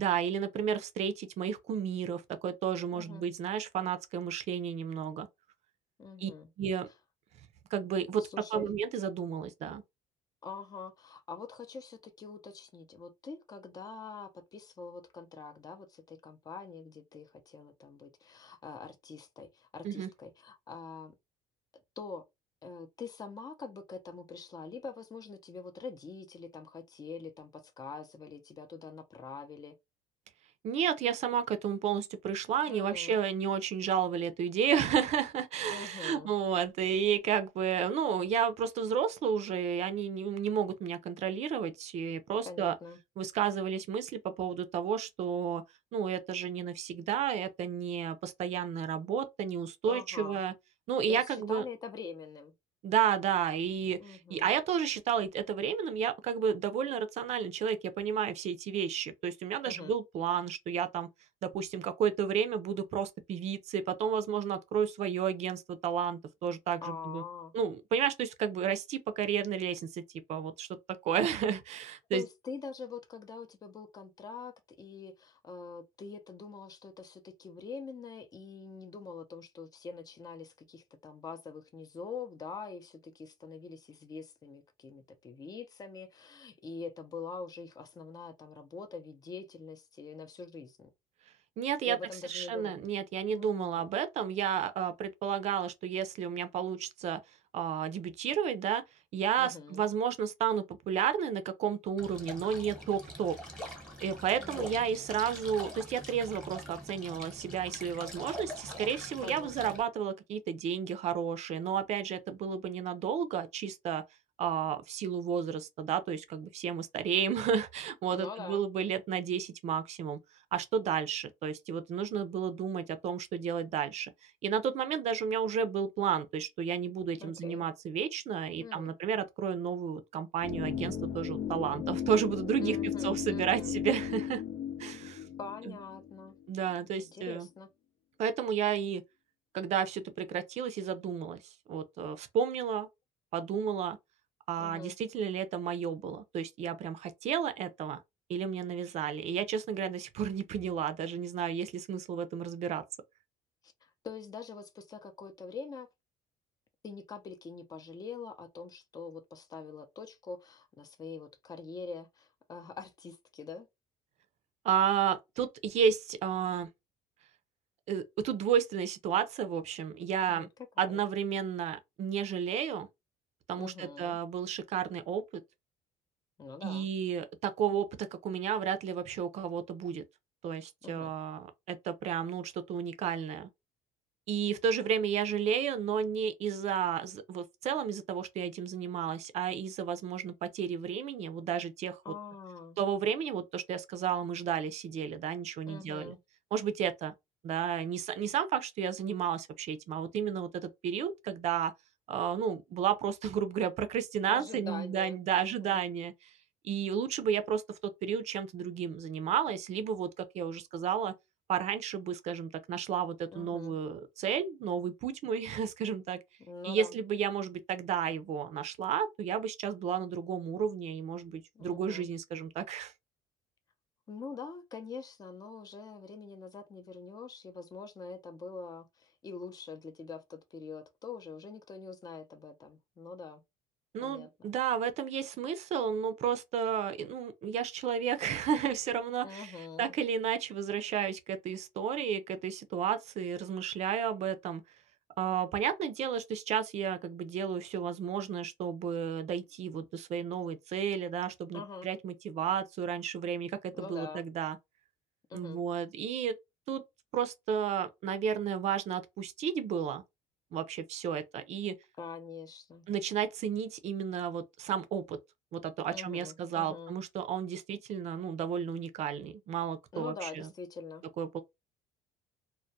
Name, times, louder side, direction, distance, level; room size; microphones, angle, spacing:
voice 1, 0.0-5.3 6.2-6.3 6.6-6.9 7.7-8.2 8.5-9.8 19.8-20.1 30.6-42.7 43.2-45.6 45.9-50.5 50.9-51.6 52.8-61.1 61.4-67.2 67.5-70.0 70.3-70.7 71.0-72.2 91.6-92.0 92.3-97.2 97.5-98.8 99.1-103.4 104.0-114.0 114.4-120.2 120.5-134.4 134.8-135.2 135.7-135.8 136.5-137.5 138.2-139.0 139.5-141.4 141.7-142.9 143.3-144.0 144.5-148.0 148.3-152.8 164.6-166.7 167.9-170.5 170.8-172.9 173.5-175.4 176.6-180.0 180.4-183.5 184.3-192.0 192.8-196.2 196.5-197.1 197.4-201.7 202.1-206.1 206.6-211.1 211.5-216.2 216.6-222.9 233.9-239.5 239.8-244.6 245.2-254.6 255.3-256.4 256.7-256.8 257.1-260.0 260.5-261.7 262.9-265.2 265.5-270.5 271.2-271.4, right 8 dB, 55° right, 0.5 m, -32 dB
voice 2, 2.9-3.2 6.0-6.5 8.2-8.7 10.4-21.1 22.0-22.2 22.6-29.7 32.7-33.2 35.7-36.3 42.5-43.0 49.9-50.4 51.1-52.5 54.0-54.5 59.7-59.9 66.8-67.5 72.1-90.9 91.9-92.8 93.3-93.9 99.4-99.9 104.4-104.8 109.2-109.8 118.1-118.6 127.2-127.7 128.6-128.9 132.6-133.8 135.4-136.4 136.9-137.7 144.6-145.0 153.8-155.9 156.8-163.7 170.3-170.5 170.8-171.0 173.6-174.2 176.4-176.9 180.8-181.1 192.0-192.8 195.7-196.2 204.3-205.8 213.3-213.8 216.4-216.9 221.6-222.1 224.1-233.4 234.0-234.3 239.2-239.9 251.5-251.9 253.7-254.3 255.3-255.6 262.0-262.8 265.9-267.0 269.9-271.1, left 5 dB, 25° left, 0.5 m, -44 dB
sound 1, 102.0-109.8, equal, 5° left, 1.0 m, -44 dB
sound 2, 130.4-136.4 136.7-136.8, left 9 dB, 70° left, 0.6 m, -36 dB
2.2 x 2.1 x 2.6 m
cardioid pair, 105°, 14 cm